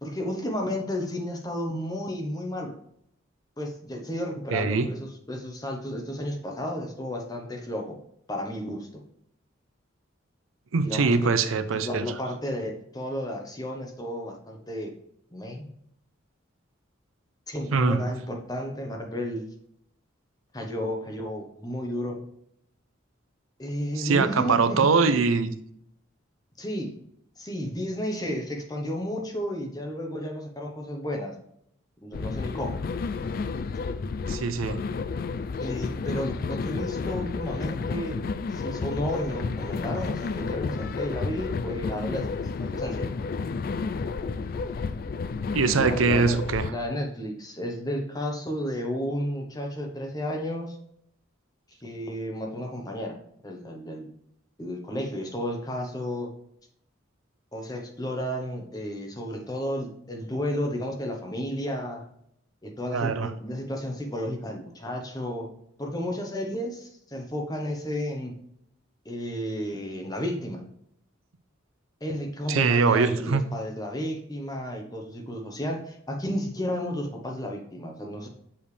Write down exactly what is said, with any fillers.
Porque últimamente el cine ha estado muy, muy mal. Pues ya se ha ido recuperando. Ok. Esos, esos saltos, estos años pasados estuvo bastante flojo, para mi gusto. Digamos Sí, puede que ser, puede la, ser. la parte de todo lo de acción estuvo bastante meh, sin nada Mm, importante. Marvel cayó, cayó muy duro. Eh, lo Sí, último acaparó que todo y... sí, sí, Disney se, se expandió mucho y ya luego ya no sacaron cosas buenas. No, no sé ni cómo. Sí, sí. Eh, pero lo que he visto últimamente, si sonó y me lo comentaron, estuvo interesante de la vida, pues la de las personalizaciones. ¿Y esa de qué es o qué? La de Netflix es del caso de un muchacho de trece años que mató a una compañera del, del, del- del colegio. Y es todo el caso, o sea, exploran eh, sobre todo el, el duelo, digamos, de la familia, eh, toda la, si- Claro. la situación psicológica del muchacho, porque muchas series se enfocan ese en, eh, en la víctima, en de cómo Sí, obvio. eran los padres de la víctima y todo su círculo social. Aquí ni siquiera vemos los papás de la víctima, o sea, no sé.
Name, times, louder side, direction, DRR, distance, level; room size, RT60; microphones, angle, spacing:
voice 1, 0.0-2.7 3.6-8.0 8.3-9.0 10.8-11.3 11.8-14.9 15.3-15.7 17.5-19.5 20.5-22.2 23.6-25.2 26.6-26.9 27.4-31.3 32.0-32.8 35.6-38.2 38.5-43.1 45.7-46.4 46.7-50.8 51.8-53.2 53.4-54.1 54.6-56.3 57.5-62.0 62.6-65.5 65.8-68.3 69.0-70.6 72.0-78.3, equal, 20° left, 2 dB, 1.0 m, -32 dB
voice 2, 4.5-4.9 10.7-12.1 17.7-18.1 24.0-25.5 34.3-34.8 45.5-46.7 62.9-63.3 72.5-73.4, right 4 dB, 90° right, 11 dB, 0.6 m, -23 dB
sound 1, 32.1-46.7, left 4 dB, 45° left, 0.3 m, -31 dB
7.0 x 5.1 x 3.2 m, 0.70 s
head